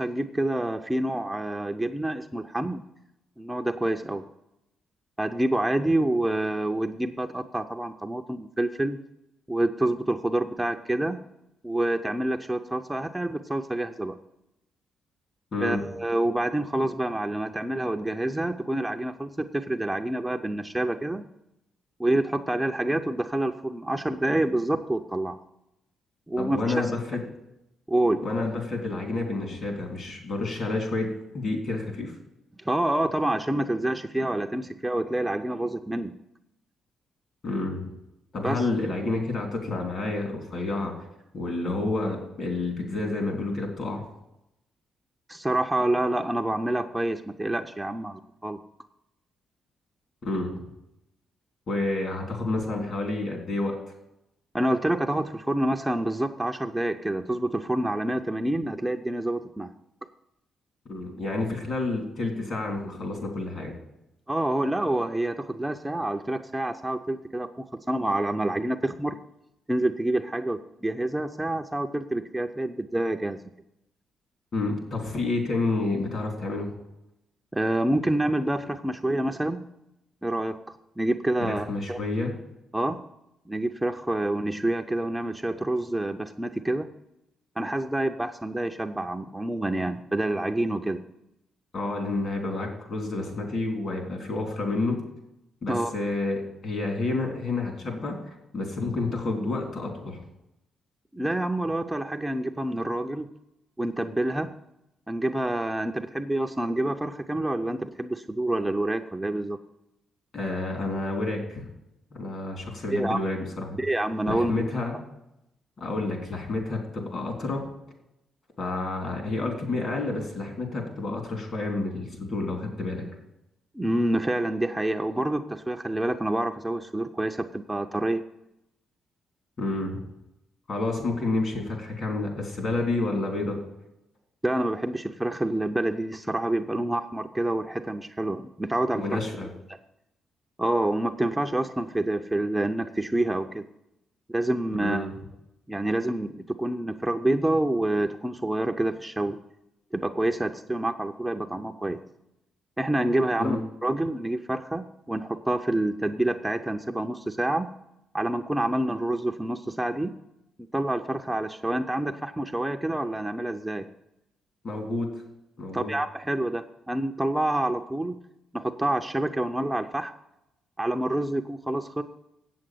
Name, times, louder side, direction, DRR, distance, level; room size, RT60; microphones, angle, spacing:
voice 1, 0.0-2.8 3.4-4.2 5.2-9.0 9.5-11.2 11.6-14.2 15.6-21.2 22.0-25.4 26.3-26.7 27.9-28.2 32.6-36.1 38.4-38.6 45.3-48.6 54.5-59.7 64.3-69.2 69.7-73.4 77.5-79.6 80.2-80.6 81.0-82.0 82.7-83.0 83.5-86.9 87.6-91.0 95.7-95.9 101.1-103.3 103.8-104.5 105.1-109.6 112.9-113.2 113.8-114.5 123.7-128.2 134.4-139.2 140.6-143.6 144.3-145.1 145.7-149.4 149.9-152.0 152.8-157.7 158.1-160.1 160.7-163.9 165.7-168.2 168.5-170.1 170.8-172.0, right 1 dB, 10° right, 6 dB, 0.5 m, -27 dB
voice 2, 15.5-15.9 26.4-27.2 28.2-31.1 31.3-32.1 37.4-37.9 38.3-40.9 41.3-44.0 50.2-50.6 51.7-53.7 60.9-63.7 74.5-76.7 81.4-82.3 91.7-95.0 95.6-96.4 96.6-100.2 110.3-111.7 112.1-113.8 114.3-115.0 115.8-117.7 118.6-123.0 129.6-130.0 130.7-133.6 138.9-139.5 144.8-145.1 153.4-153.6 164.6-165.1 165.6-165.9, left 2 dB, 55° left, 2 dB, 3.3 m, -29 dB
8.1 x 7.7 x 7.7 m, 0.87 s
cardioid pair, 100°, 0 cm